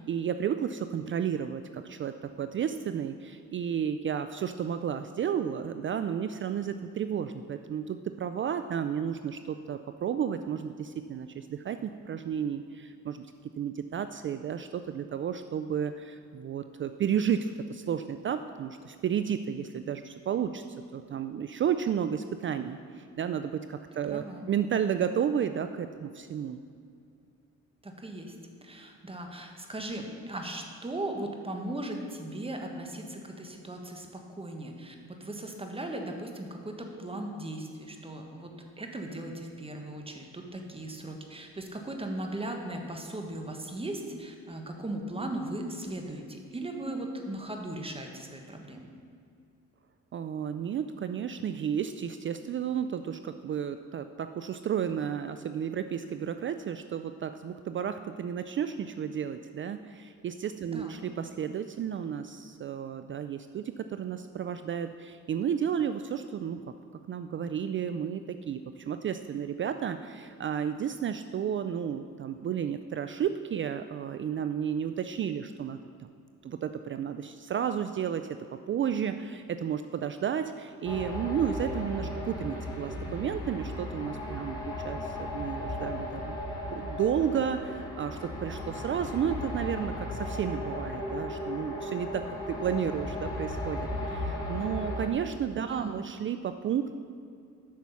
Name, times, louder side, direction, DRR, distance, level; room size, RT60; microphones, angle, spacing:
voice 1, 0.1-13.3 13.6-20.6 20.9-26.6 50.1-66.7 67.1-76.1 76.4-78.4 78.7-86.4 86.7-96.9, right 8 dB, 40° right, 10 dB, 0.4 m, -32 dB
voice 2, 24.1-24.5 27.8-28.3 28.6-48.9 60.7-61.0 95.7-96.1, right 1 dB, 20° right, 3 dB, 1.4 m, -38 dB
sound 1, 80.8-95.1, left 1 dB, 15° left, 2.8 m, -36 dB
9.1 x 6.0 x 7.1 m, 2.3 s
cardioid pair, 90°, 30 cm